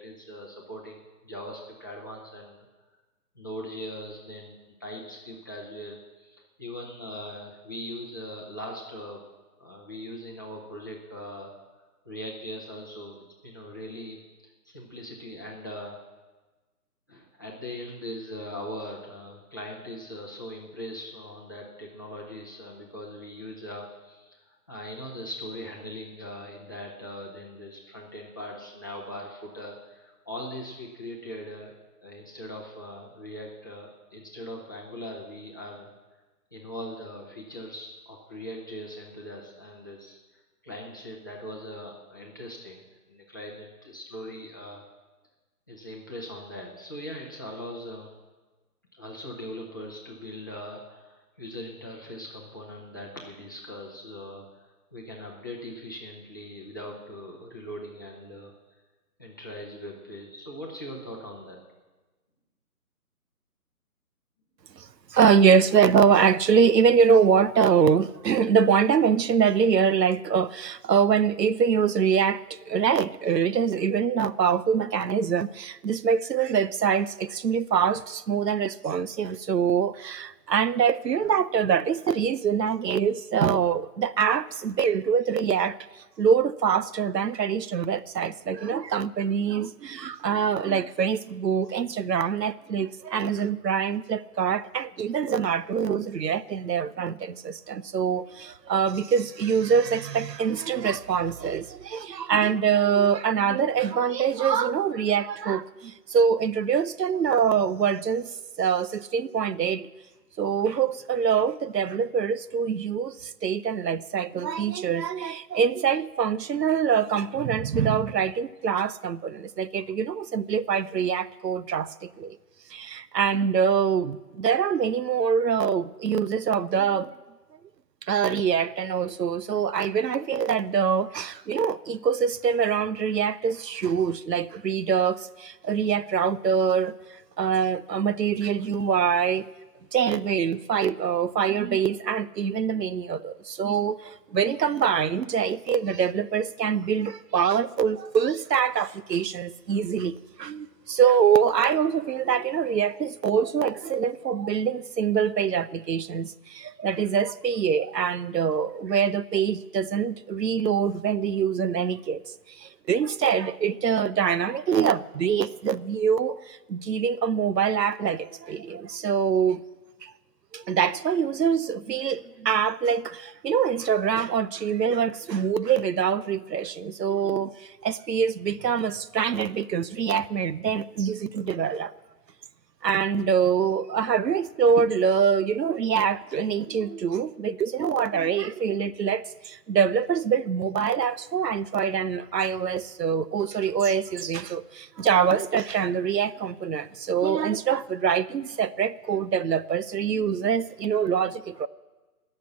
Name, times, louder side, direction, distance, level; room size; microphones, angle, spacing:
voice 1, 0.0-2.6 3.3-4.5 4.8-9.2 9.6-11.5 12.0-13.2 13.4-14.2 14.6-16.0 17.1-31.7 32.0-35.9 36.5-40.2 40.6-42.8 43.1-44.8 45.7-48.1 49.0-54.4 54.9-58.5 59.2-61.6, equal, 15° left, 0.9 m, -40 dB
voice 2, 64.8-85.8 86.2-108.3 108.6-109.9 110.4-122.4 122.7-127.1 128.1-136.9 137.4-139.5 139.9-162.2 162.5-169.6 170.0-170.1 170.5-181.9 182.8-201.7, right 7 dB, 85° right, 0.7 m, -24 dB
19.0 x 6.8 x 7.1 m
hypercardioid pair, 170°, 48 cm